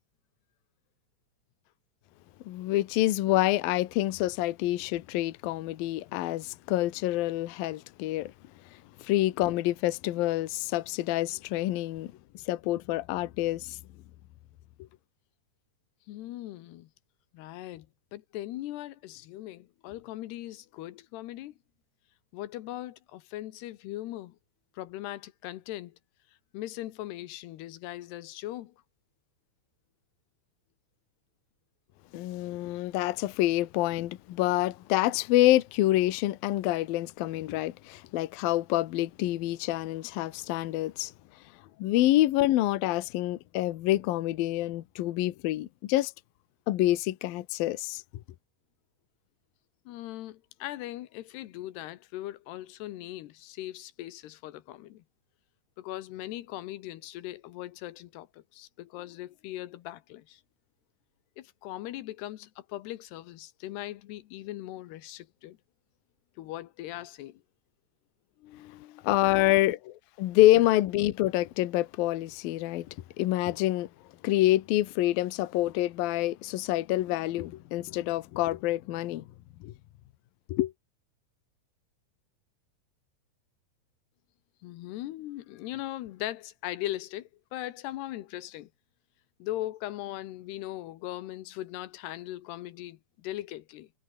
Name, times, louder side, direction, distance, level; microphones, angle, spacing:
voice 1, 2.5-8.3 9.0-12.1 12.5-13.8 32.1-41.1 41.8-46.1 46.7-48.0 69.0-72.9 73.2-73.9 74.2-79.2 79.6-79.7 80.5-80.7, left 16 dB, 70° left, 2.7 m, -27 dB
voice 2, 16.1-16.9 17.3-21.6 22.3-24.4 24.7-26.0 26.3-28.7 49.9-55.0 55.8-60.4 61.4-65.6 66.4-67.4 68.4-69.7 84.6-88.7 89.4-93.9, left 15 dB, 85° left, 3.2 m, -39 dB
omnidirectional pair, 4.6 m